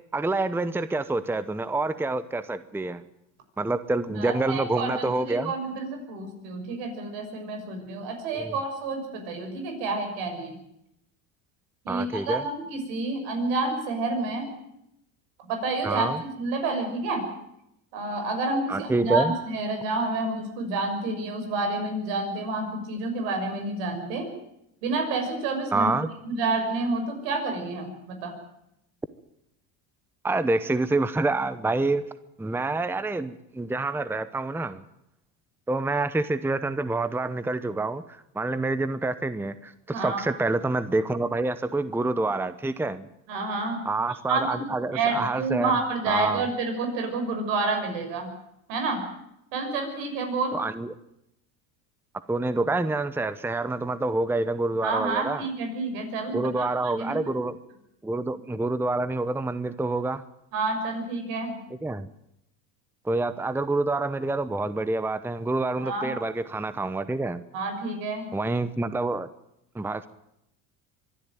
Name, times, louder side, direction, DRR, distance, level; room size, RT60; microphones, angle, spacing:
voice 1, 0.1-3.0 3.6-5.5 8.4-8.5 11.9-12.4 15.8-16.2 18.7-19.3 25.7-26.1 30.2-32.0 32.4-34.8 35.7-43.1 43.8-45.7 46.1-46.4 50.5-50.9 52.3-55.5 56.3-57.6 58.0-60.2 61.8-62.1 63.0-67.4 68.3-69.3 69.7-70.1, right 2 dB, 5° right, 14 dB, 0.9 m, -27 dB
voice 2, 4.2-10.6 11.8-14.5 15.5-17.3 17.9-24.3 24.8-25.9 26.2-28.4 39.9-40.2 43.3-43.8 44.3-44.7 44.9-48.3 48.7-49.0 49.5-50.6 54.8-57.3 60.5-61.6 65.8-66.1 67.5-68.3, right 3 dB, 75° right, 5 dB, 6.1 m, -29 dB
24.0 x 12.0 x 9.2 m, 0.81 s
supercardioid pair, 95°, 43 cm